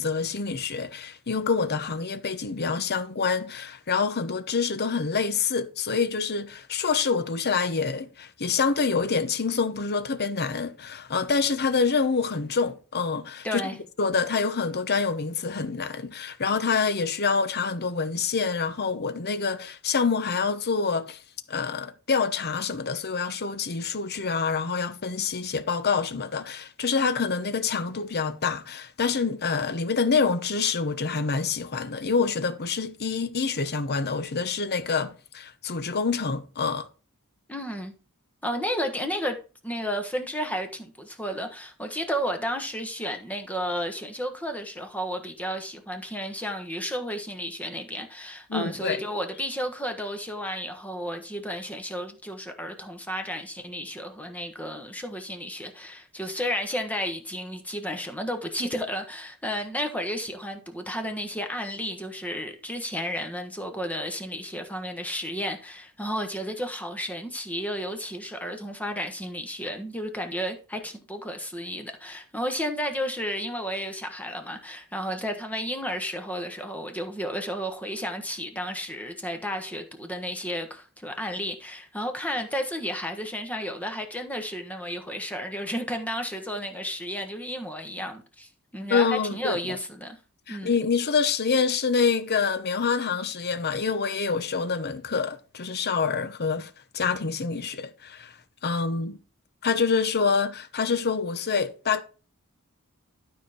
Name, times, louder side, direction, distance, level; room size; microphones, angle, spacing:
voice 1, 0.0-13.6 14.0-21.2 21.5-36.9 48.5-49.0 88.9-89.8 90.5-98.3 98.6-99.2 99.6-102.0, left 5 dB, 45° left, 0.9 m, -26 dB
voice 2, 13.4-13.7 37.5-37.9 38.4-39.4 39.6-90.2 90.5-90.7, equal, 5° left, 1.3 m, -32 dB
12.0 x 5.1 x 4.3 m
head